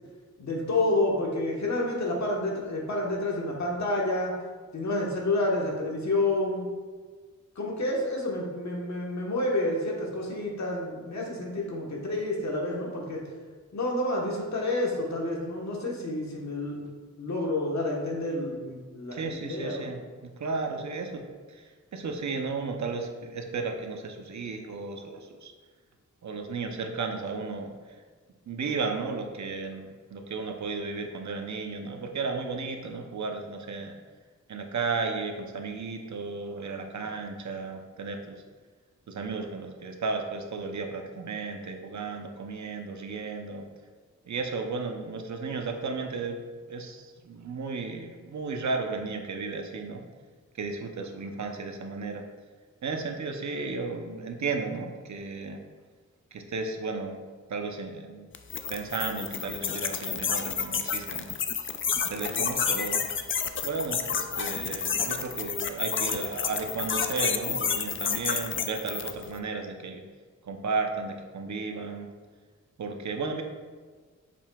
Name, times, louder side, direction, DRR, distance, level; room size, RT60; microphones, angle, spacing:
voice 1, 0.4-4.3 4.7-6.7 7.5-13.2 13.7-16.9 17.2-19.9, left 2 dB, 60° left, -2 dB, 1.3 m, -29 dB
voice 2, 19.1-21.2 21.5-25.5 26.2-28.0 28.5-33.9 34.5-38.4 39.1-43.7 44.2-46.4 46.7-50.0 50.5-52.2 52.8-55.6 56.3-57.2 57.5-58.3 58.7-61.3 61.9-63.0 63.6-70.0 70.4-72.1 72.8-73.4, right 4 dB, 65° right, 4 dB, 0.8 m, -34 dB
sound 1, 58.3-69.3, left 6 dB, 40° left, 0.4 m, -30 dB
7.3 x 5.4 x 2.4 m, 1.5 s
wide cardioid pair, 105°, 31 cm